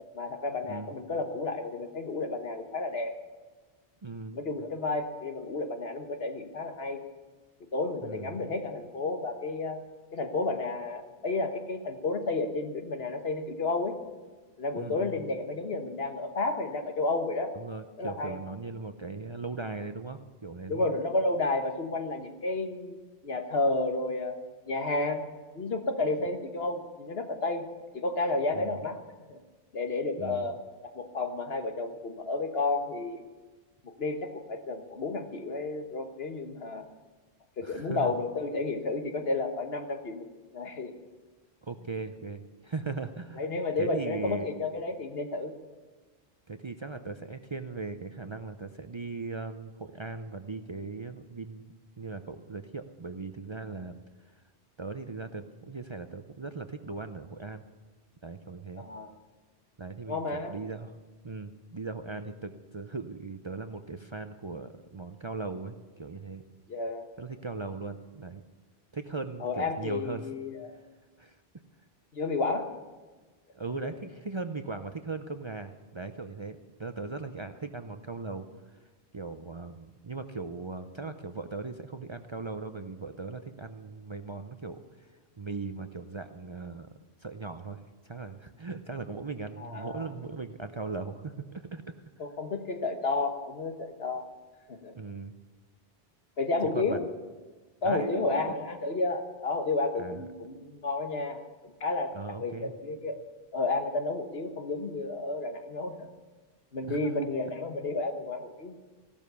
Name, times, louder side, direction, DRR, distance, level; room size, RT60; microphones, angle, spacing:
voice 1, 0.1-3.1 4.3-7.0 7.7-9.8 10.1-14.0 14.6-17.5 18.0-18.4 20.7-23.0 23.2-24.4 24.7-25.2 25.5-27.7 27.9-29.0 29.3-29.4 29.7-30.6 30.8-33.2 33.8-36.8 37.6-40.3 40.5-40.9 43.3-45.5 58.8-59.1 60.1-60.5 66.7-67.0 69.4-70.7 72.1-72.7 73.8-73.9 89.6-90.1 92.2-94.2 94.7-94.9 96.4-97.0 97.8-103.2 103.5-106.1 106.7-108.8, left 3 dB, 75° left, 6 dB, 1.6 m, -31 dB
voice 2, 4.0-4.4 8.0-8.4 14.8-15.2 17.5-20.9 28.5-28.8 30.2-30.5 37.6-38.1 41.6-43.4 43.8-44.5 46.5-54.0 54.8-57.6 58.2-58.8 59.8-61.0 61.2-66.4 67.2-68.4 68.9-70.3 71.2-71.4 73.5-78.8 79.1-91.8 94.9-95.3 96.7-97.1 97.8-98.5 100.0-100.2 102.1-102.7 106.9-107.3, right 3 dB, 35° right, 8 dB, 0.6 m, -39 dB
16.0 x 12.5 x 6.9 m, 1.3 s
omnidirectional pair, 1.0 m